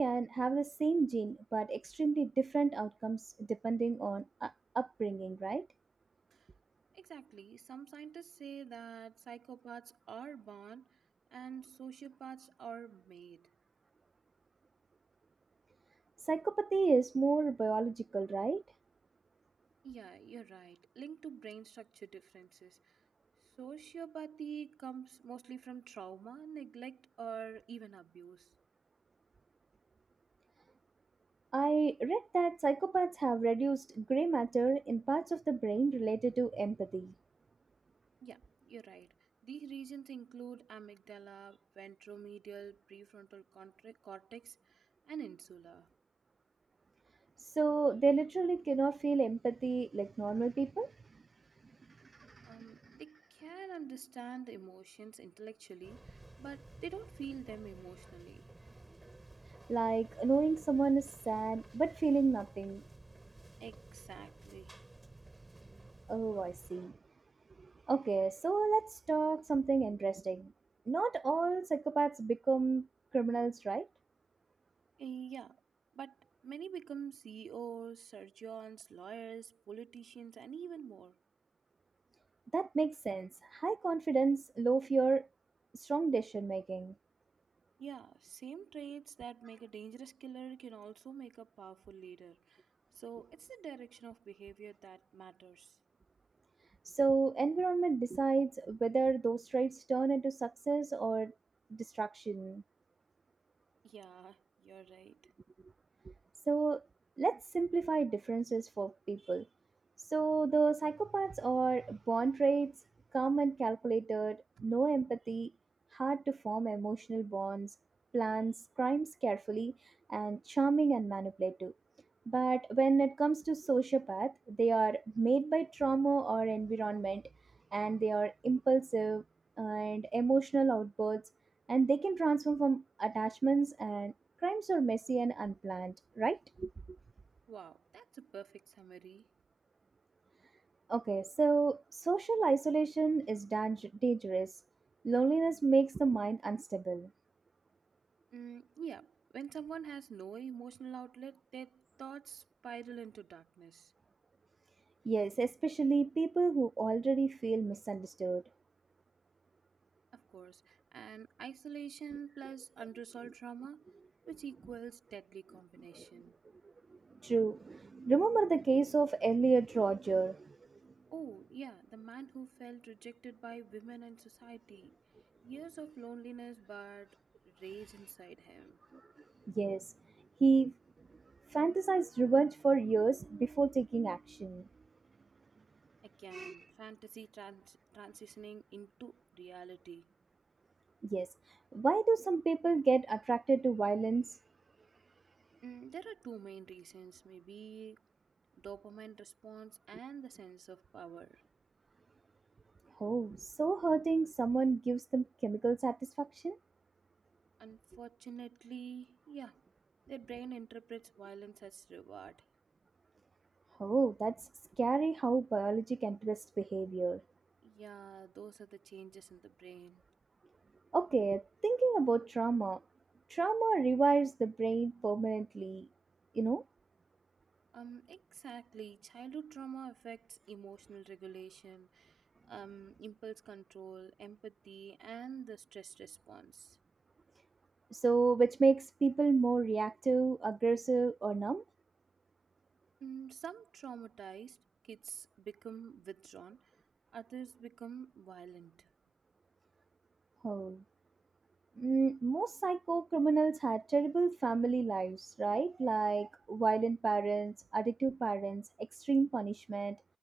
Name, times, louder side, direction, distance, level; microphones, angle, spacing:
voice 1, 0.0-5.7 16.3-18.6 31.5-37.1 47.4-50.9 52.1-52.7 59.5-62.8 66.1-66.9 67.9-70.5 70.9-72.9 73.1-73.9 82.5-85.3 85.7-86.9 96.8-101.3 101.7-102.6 106.5-106.8 107.2-109.5 110.0-112.7 113.1-115.5 115.9-117.7 118.1-121.7 122.3-127.2 127.7-129.2 129.6-131.2 131.7-134.1 134.4-136.7 140.9-144.6 145.0-147.1 155.1-158.4 166.0-166.1 167.2-170.5 178.9-179.0 179.5-179.9 180.4-180.7 181.5-184.7 186.3-186.6 191.0-194.4 203.0-206.6 213.8-214.5 214.8-217.2 220.9-222.8 223.3-225.9 226.3-226.6 237.9-241.6 250.4-250.8 251.8-260.0, right 4 dB, 35° right, 0.3 m, -31 dB
voice 2, 6.9-10.9 11.3-13.5 19.8-22.8 23.6-28.5 38.2-39.1 39.4-45.9 52.5-58.4 63.6-64.8 75.0-75.6 75.9-81.2 87.8-92.6 92.9-95.8 103.8-105.2 114.6-114.7 137.5-139.3 148.3-153.9 160.1-163.8 164.3-166.3 171.1-174.9 175.4-177.1 177.4-178.7 186.0-190.1 195.6-198.0 198.6-201.4 207.6-209.6 210.1-212.4 217.6-220.0 227.7-232.2 232.5-236.8 243.0-246.7 247.1-248.9, right 8 dB, 60° right, 3.3 m, -48 dB
sound 1, 55.8-66.7, right 2 dB, 15° right, 5.3 m, -55 dB
cardioid pair, 85°, 0 cm